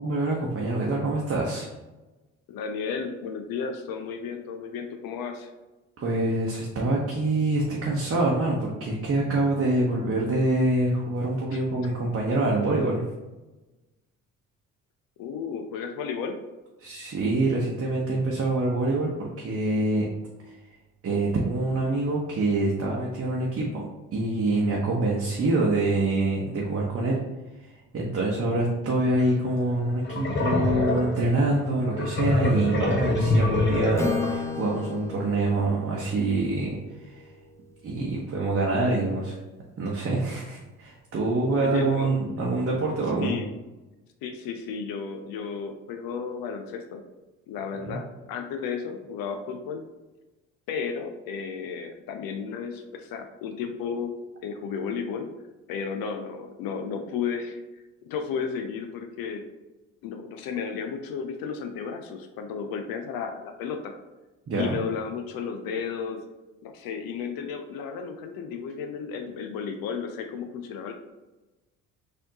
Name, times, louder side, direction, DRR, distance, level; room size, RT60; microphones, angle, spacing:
voice 1, 0.0-1.7 6.0-13.0 16.8-20.1 21.0-23.8 24.1-27.2 27.6-37.2 37.8-39.4 39.8-43.3 47.9-48.0 64.5-64.8, right 2 dB, 35° right, -3 dB, 0.8 m, -25 dB
voice 2, 2.5-5.5 11.5-11.6 15.2-16.4 41.5-42.1 43.2-43.5 44.2-47.0 47.5-49.9 50.7-54.1 54.4-55.3 55.7-57.6 58.1-59.4 60.0-63.9 64.6-66.2 66.6-70.9, left 6 dB, 65° left, 6 dB, 0.6 m, -33 dB
sound 1, 29.1-29.2 29.7-34.5, left 2 dB, 30° left, 0.9 m, -26 dB
Acoustic guitar / Strum, 34.0-37.9, left 4 dB, 5° left, 0.5 m, -35 dB
4.2 x 2.7 x 2.8 m, 1.1 s
hypercardioid pair, 50°, 38 cm